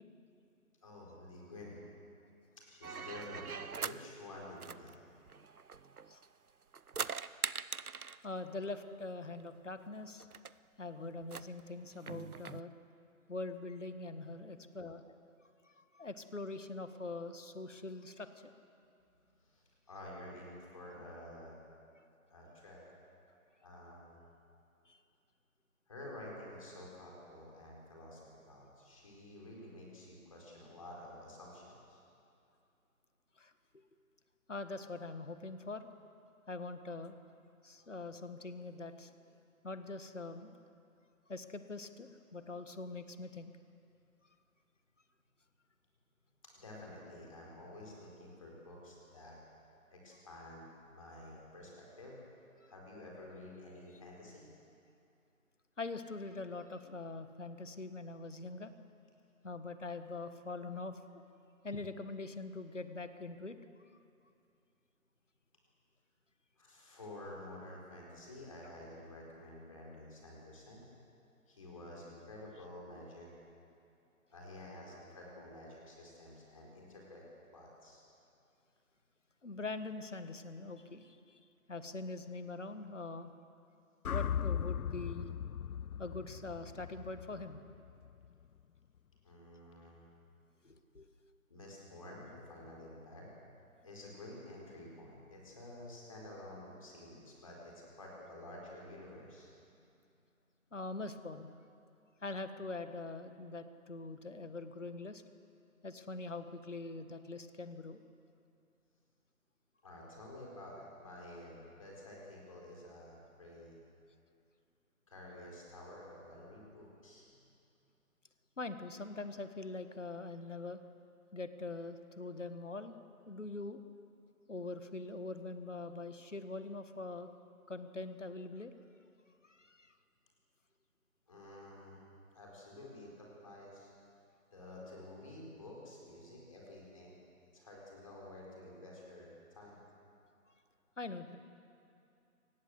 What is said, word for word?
Oh, liquid. Which one? Uh, the Left uh, Hand of Darkness. I've heard amazing things about her world building and her exp- exploration of uh, social structure. Are you ready for a, a trek? Um, Her writing is so thoughtful and philosophical. She really makes you question a lot of assumptions. Uh, that's what I'm hoping for. I want uh, s- uh, something that's not just um, escapist but also makes me think. Definitely, I'm always looking for books that expand my perspective. Have you ever read any fantasy? I used to read a lot of uh, fantasy when I was younger, uh, but I've uh, fallen off. Any recommendation to get back into it? For modern fantasy, I highly recommend Brandon Sanderson. He was incredible magic. Uh, he has incredible magic systems and intricate plots. Brandon Sanderson. Okay, I've seen his name around. Uh, what uh, would be a good uh, starting point for him? Mm, Mistborn, The Final Impact, is a great entry point. It's a standalone series, but it's a part of a larger universe. Uh, Mustborn. I'll have to add uh, that to the ever growing list. It's funny how quickly that list can grow. Uh, tell me about it. My uh, bedside table is a precarious tower of unread books. Mine too. Sometimes I feel like uh, I'll never get uh, through them all. Do you over feel overwhelmed uh, by sheer volume of uh, content available? Mm, Absolutely, it applies the, to movie, books, music, everything. It's hard to know where to invest your time. I know it.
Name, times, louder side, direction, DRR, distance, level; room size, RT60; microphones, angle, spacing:
voice 1, 0.8-1.8 2.7-4.9 19.2-21.5 22.3-22.8 23.6-24.2 25.9-32.0 46.6-49.4 49.9-50.7 50.9-52.2 52.7-54.5 66.6-70.9 71.5-73.3 74.3-77.2 77.5-78.0 89.2-90.0 91.5-93.3 93.8-99.5 109.8-113.8 115.1-117.3 131.3-132.0 132.3-133.9 134.5-137.2 137.5-139.8, left 1 dB, 25° left, -3 dB, 4.3 m, -51 dB
sound 1, 2.8-4.0 4.6-6.3 6.6-8.2 9.4-9.5 9.7-9.8 10.2-10.5 11.2-12.6, right 5 dB, 75° right, 0.9 m, -42 dB
voice 2, 8.2-10.3 10.8-12.7 13.3-15.2 15.6-18.5 24.8-25.0 33.4-33.5 34.5-35.9 36.5-37.2 37.6-39.1 39.6-40.6 41.3-43.5 55.8-58.7 59.4-61.0 61.6-63.6 79.4-81.4 81.7-83.3 84.1-85.3 86.0-87.6 90.6-91.1 100.7-101.5 102.2-105.2 105.8-108.0 118.6-120.8 121.3-122.9 123.3-123.8 124.5-127.3 127.7-128.7 129.4-129.9 141.0-141.4, left 3 dB, 55° left, 10 dB, 1.6 m, -43 dB
sound 2, 84.0-88.3, left 8 dB, 80° left, 0.5 m, -38 dB
24.0 x 20.0 x 8.0 m, 2.5 s
figure-of-eight pair, 165°, 44 cm